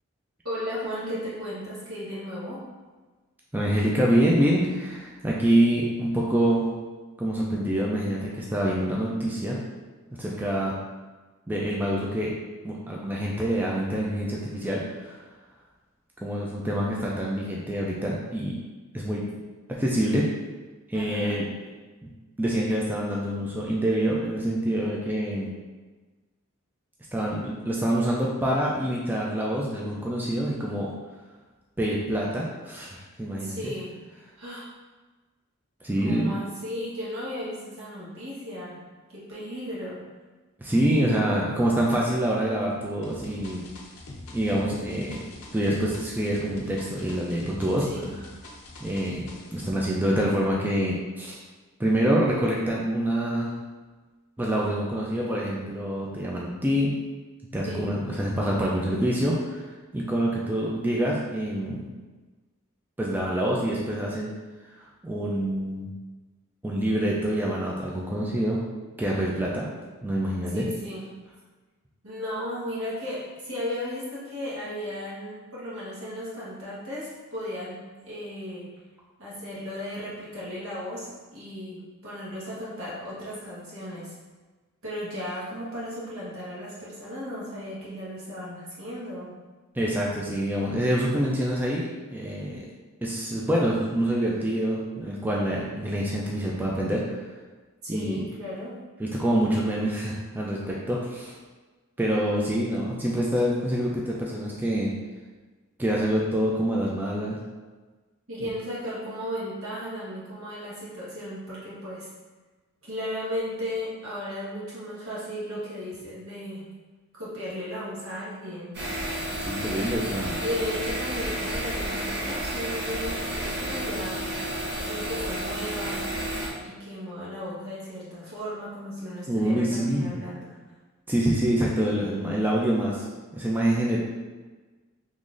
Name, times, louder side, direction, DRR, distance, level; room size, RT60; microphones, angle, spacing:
voice 1, 0.4-2.6 20.9-21.4 33.4-33.9 34.4-34.6 36.0-38.8 39.1-40.0 47.9-48.1 57.6-58.0 70.5-71.0 72.0-77.8 78.0-78.7 79.2-84.1 84.8-89.3 97.8-98.7 108.3-112.1 112.8-116.6 117.1-118.8 120.4-124.2 124.7-126.0 126.6-130.6, equal, 70° right, -8 dB, 1.4 m, -35 dB
voice 2, 3.5-6.6 7.2-9.6 10.2-10.7 11.5-12.3 12.6-15.2 16.2-18.6 18.9-19.2 19.7-20.3 20.9-21.5 22.0-22.1 22.4-25.5 27.1-30.9 31.8-33.7 35.8-36.3 40.6-43.6 44.3-45.2 45.5-47.9 48.8-51.4 51.8-53.5 54.4-56.9 57.5-59.7 59.9-61.8 63.0-64.3 65.0-65.9 66.6-68.6 69.0-69.7 70.0-70.6 89.7-92.6 93.0-97.0 97.9-98.2 99.0-101.4 102.0-104.9 105.8-107.4 108.4-108.5 119.4-120.4 129.3-130.1 131.1-133.1 133.3-134.0, right 1 dB, 10° right, -4 dB, 0.3 m, -26 dB
sound 1, 43.0-49.7, left 2 dB, 75° left, 0.5 m, -43 dB
sound 2, 118.7-126.5, right 1 dB, 55° right, 0.8 m, -31 dB
3.8 x 3.0 x 2.5 m, 1.3 s
head